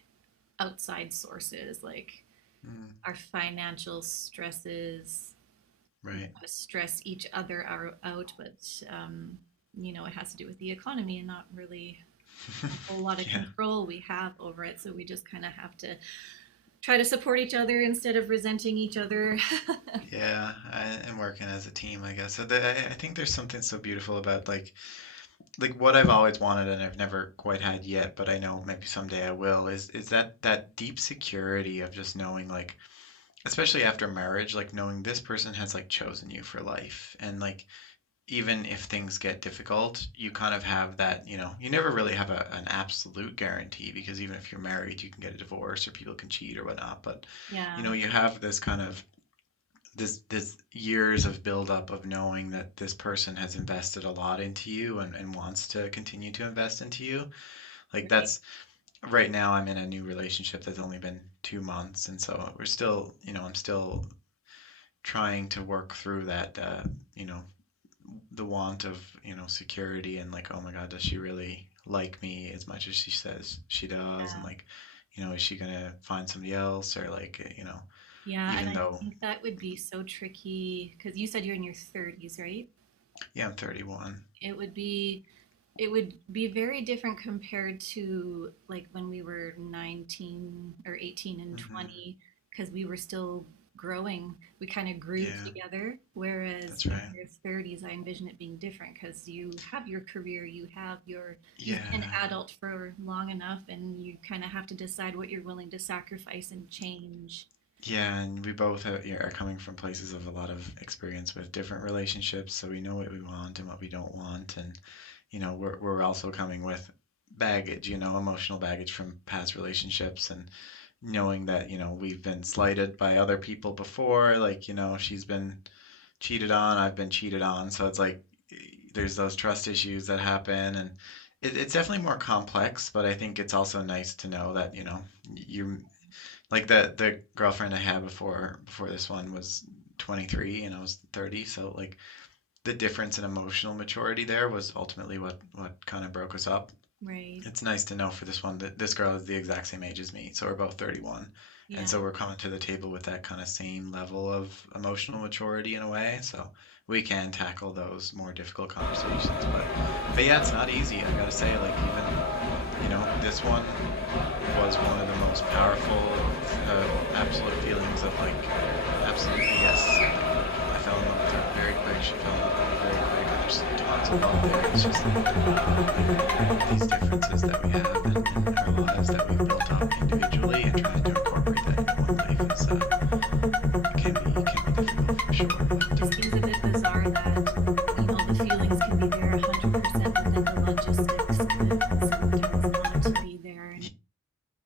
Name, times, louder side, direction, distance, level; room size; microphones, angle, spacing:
voice 1, 0.6-2.2 3.0-5.1 6.4-9.4 9.7-12.0 12.9-16.4 16.8-20.0 47.5-47.9 74.2-74.5 78.3-82.6 84.4-85.2 85.8-92.1 92.5-93.5 93.8-97.0 97.4-101.4 101.7-107.4 147.0-147.4 151.7-152.0 179.1-179.2 184.0-184.2 186.0-187.4 188.0-191.9 192.1-193.9, right 8 dB, 80° right, 0.3 m, -35 dB
voice 2, 2.6-3.0 6.0-6.3 12.3-13.5 20.1-25.3 25.6-37.9 38.3-49.0 49.9-58.6 59.0-64.0 64.5-66.9 67.2-67.5 68.1-79.0 83.1-84.2 91.5-92.0 95.1-95.5 96.7-97.1 99.6-99.7 101.6-102.3 107.8-116.9 117.3-128.2 128.5-128.7 128.9-135.8 136.1-142.3 142.6-146.6 147.4-168.3 169.0-170.2 170.7-175.0 175.9-176.0 176.7-183.5 184.0-186.2 193.8-193.9, left 5 dB, 75° left, 0.5 m, -31 dB
sound 1, 158.8-176.7, left 2 dB, 45° left, 0.8 m, -28 dB
sound 2, 174.1-193.2, left 1 dB, 10° left, 0.3 m, -25 dB
2.7 x 2.3 x 3.9 m
head